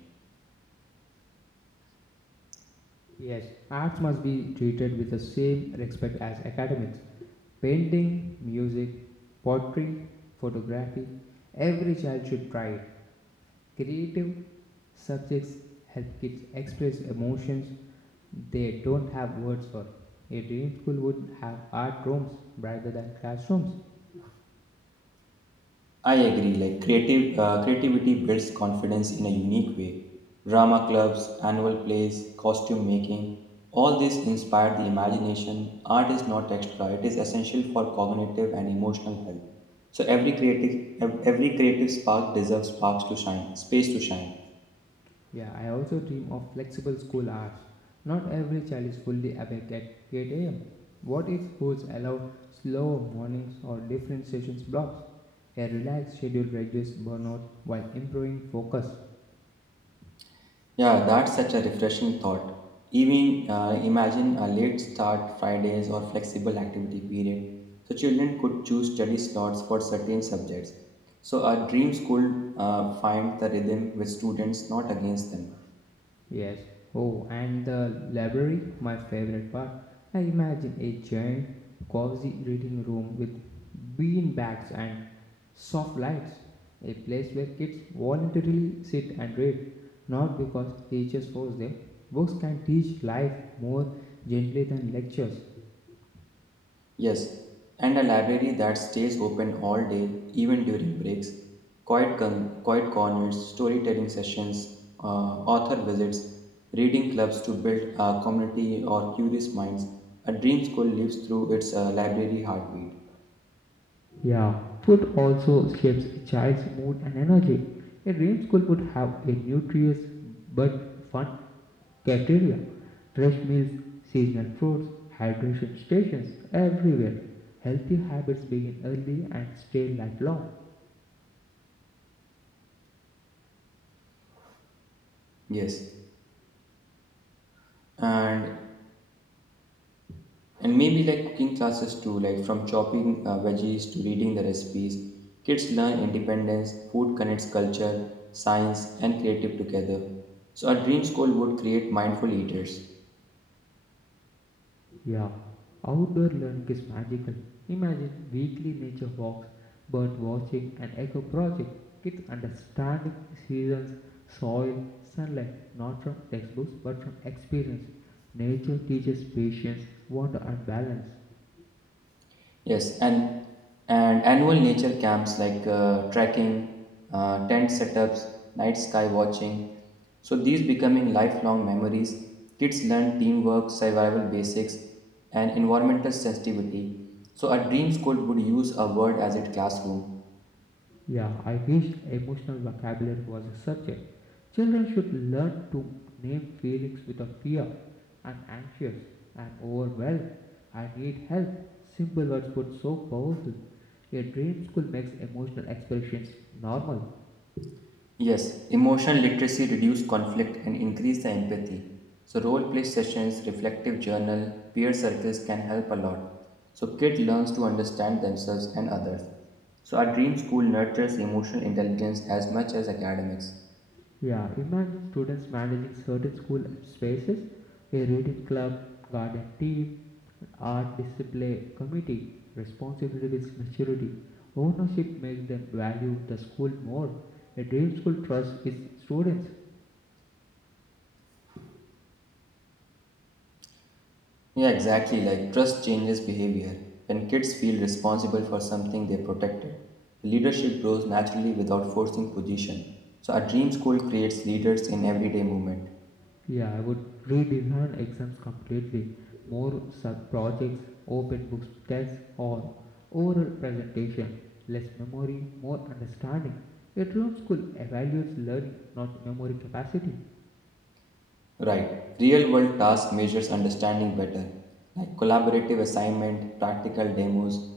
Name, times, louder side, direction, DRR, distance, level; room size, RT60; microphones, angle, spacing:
voice 1, 3.1-6.9 7.2-7.3 7.6-8.9 9.4-10.0 10.4-11.1 11.5-12.8 13.8-14.3 15.0-15.5 15.9-17.7 18.3-19.8 20.3-22.3 22.6-23.7 24.1-24.3 45.3-47.5 48.0-49.8 50.1-50.6 51.0-52.2 52.6-54.9 55.6-58.9 76.3-76.6 76.9-79.7 80.1-81.4 81.9-83.3 83.7-85.0 85.6-86.4 86.8-89.5 90.1-91.7 92.1-93.3 93.6-93.9 94.2-96.0 114.1-120.0 120.2-120.7 121.1-121.3 122.0-123.7 124.0-124.8 125.1-127.1 127.6-130.5 154.9-155.4 155.8-157.4 157.7-159.4 159.9-161.7 162.0-163.9 164.3-164.8 165.1-165.5 165.7-167.8 168.3-171.0 191.1-194.0 194.5-195.9 196.2-197.7 198.2-198.9 199.3-200.2 200.7-201.5 201.9-203.6 204.1-207.1 224.2-227.4 227.9-228.7 229.1-229.9 230.6-232.2 232.5-234.1 234.5-237.1 237.6-238.7 239.1-239.4 256.4-259.0 259.5-260.7 261.1-262.1 262.4-262.7 263.1-264.3 264.7-266.5 267.0-270.2, left 1 dB, 15° left, 2 dB, 1.0 m, -29 dB
voice 2, 26.0-30.0 30.4-33.3 33.7-39.4 39.9-44.3 60.8-62.4 62.9-67.4 67.9-70.7 71.2-75.5 97.0-97.3 97.8-101.3 101.9-104.6 105.0-106.2 106.7-109.8 110.2-112.9 135.5-135.8 138.0-138.5 140.6-145.0 145.4-148.0 148.3-150.0 150.6-152.8 172.7-173.3 173.9-176.7 177.1-178.2 178.5-179.6 180.2-182.1 182.6-184.8 185.3-186.9 187.4-190.0 207.6-207.7 208.2-211.8 212.3-216.2 216.8-219.2 219.9-223.5 244.6-246.8 247.1-249.7 250.2-252.8 253.3-255.8 259.5-259.6 271.6-271.9 272.2-274.5 274.9-277.6, right 1 dB, 20° right, 3 dB, 1.7 m, -25 dB
15.0 x 9.6 x 10.0 m, 1.1 s
head